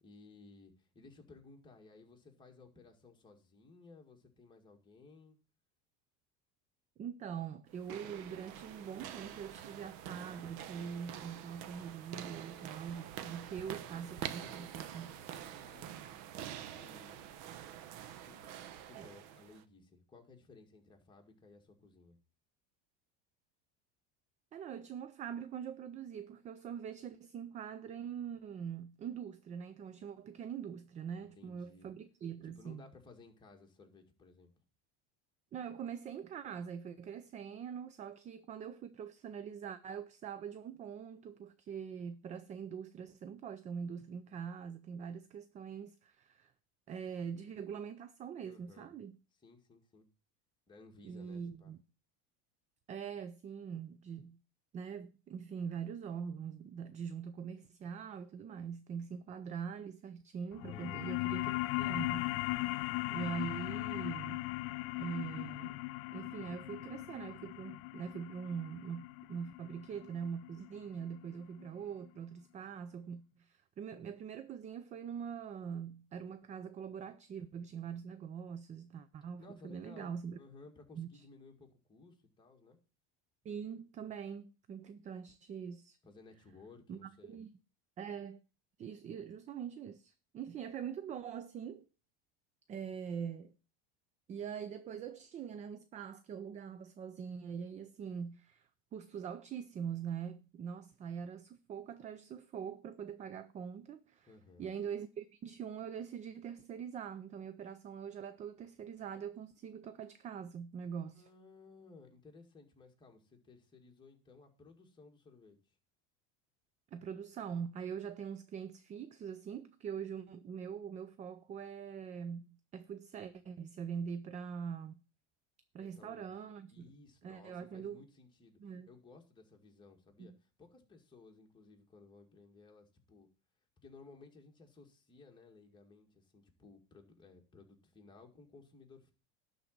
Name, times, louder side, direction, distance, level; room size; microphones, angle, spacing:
voice 1, 0.0-5.4 13.5-16.1 16.6-17.4 18.1-22.2 31.2-31.9 32.4-34.5 48.4-48.9 49.4-50.1 50.7-51.7 60.7-61.1 79.4-82.8 86.0-87.4 104.3-104.7 111.1-115.8 125.8-126.3 126.7-128.6 128.9-133.3 133.8-139.1, left 3 dB, 15° left, 2.0 m, -58 dB
voice 2, 7.0-15.1 18.9-19.1 24.5-32.9 35.5-46.5 46.9-49.2 51.0-51.8 52.9-54.4 54.7-62.4 63.1-64.4 65.0-65.8 66.1-80.4 81.0-81.1 83.4-86.0 86.9-87.5 88.0-88.4 88.8-91.8 92.7-93.5 94.3-104.3 104.6-111.3 116.9-125.0 125.7-126.9 127.2-128.0 128.6-128.9 130.2-130.4, right 7 dB, 20° right, 0.4 m, -43 dB
sound 1, 7.7-19.6, right 10 dB, 60° right, 0.9 m, -46 dB
sound 2, 60.5-71.6, left 20 dB, 65° left, 0.6 m, -38 dB
11.5 x 4.1 x 7.5 m
supercardioid pair, 145°, 32 cm